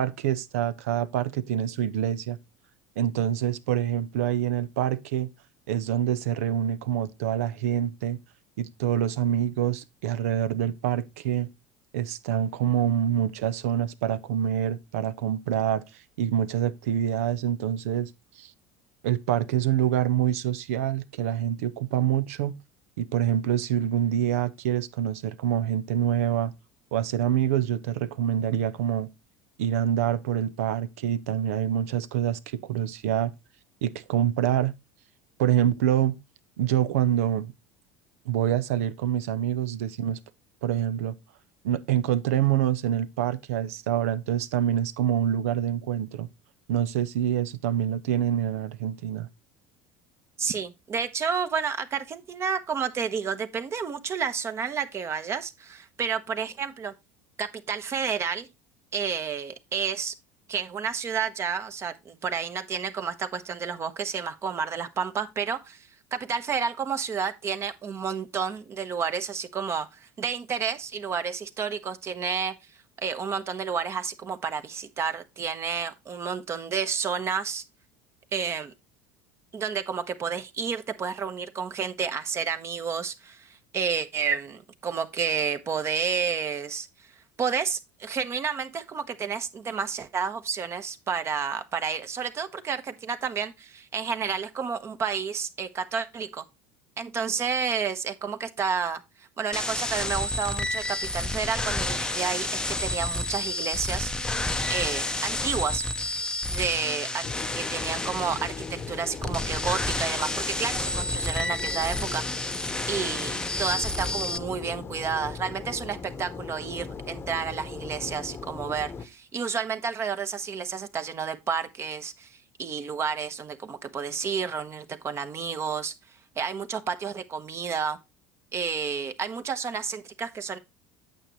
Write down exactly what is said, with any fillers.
parque está, cada parque tiene su iglesia. Entonces, por ejemplo, ahí en el parque es donde se reúne como toda la gente y todos los amigos y alrededor del parque están como muchas zonas para comer, para comprar y muchas actividades. Entonces, el parque es un lugar muy social que la gente ocupa mucho y, por ejemplo, si algún día quieres conocer como gente nueva o hacer amigos, yo te recomendaría como ir a andar por el parque y también hay muchas cosas que curiosear y que comprar. Por ejemplo, yo cuando voy a salir con mis amigos decimos, por ejemplo, "No- encontrémonos en el parque a esta hora", entonces también es como un lugar de encuentro. No sé si eso también lo tienen en Argentina. Sí, de hecho, bueno, acá Argentina, como te digo, depende mucho la zona en la que vayas, pero por ejemplo, Capital Federal eh, es que es una ciudad ya, o sea, por ahí no tiene como esta cuestión de los bosques y demás como Mar de las Pampas, pero Capital Federal como ciudad tiene un montón de lugares así como de interés y lugares históricos, tiene eh, un montón de lugares así como para visitar, tiene un montón de zonas. eh, donde como que podés ir, te puedes reunir con gente, hacer amigos, eh, em, como que podés, podés, genuinamente es como que tenés demasiadas opciones para, para ir, sobre todo porque Argentina también en general es como un país eh, católico, entonces es como que está, bueno, una cosa que a mí me ha gustado mucho de Capital Federal cuando vivía ahí es que tenía muchas iglesias eh, antiguas de arqui- que tenían como arquitectura así como que gótica y demás, porque claro, se construyeron en aquella época y todas están como muy bien cuidadas. Realmente es un espectáculo ir, entrar a las iglesias y como ver. Y usualmente alrededor de esas iglesias está lleno de parques y lugares donde como que puedes ir, reunirte con amigos. Eh, hay muchos patios de comida. Eh, hay muchas zonas céntricas que son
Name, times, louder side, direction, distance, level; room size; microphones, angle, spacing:
voice 1, 0.0-2.4 3.0-5.3 5.7-8.2 8.6-11.5 11.9-15.8 16.2-18.1 18.4-18.5 19.0-22.6 23.0-26.5 26.9-29.1 29.6-33.3 33.8-34.7 35.4-36.2 36.6-37.5 38.3-40.2 40.6-41.1 41.6-46.3 46.7-49.3, right 10 dB, 85° right, 0.6 m, -26 dB
voice 2, 50.4-56.9 57.4-58.5 58.9-60.1 60.5-72.5 73.0-77.6 78.3-78.7 79.5-86.9 87.4-96.4 97.0-99.0 99.4-104.1 104.7-105.8 106.5-107.3 107.5-112.2 112.9-125.9 126.4-128.0 128.5-130.6, right 6 dB, 35° right, 1.0 m, -30 dB
sound 1, 99.5-114.4, left 2 dB, 10° left, 0.7 m, -30 dB
black hole shower drain, 107.2-119.1, left 5 dB, 35° left, 0.9 m, -39 dB
8.9 x 6.8 x 3.0 m
hypercardioid pair, 85°, 8 cm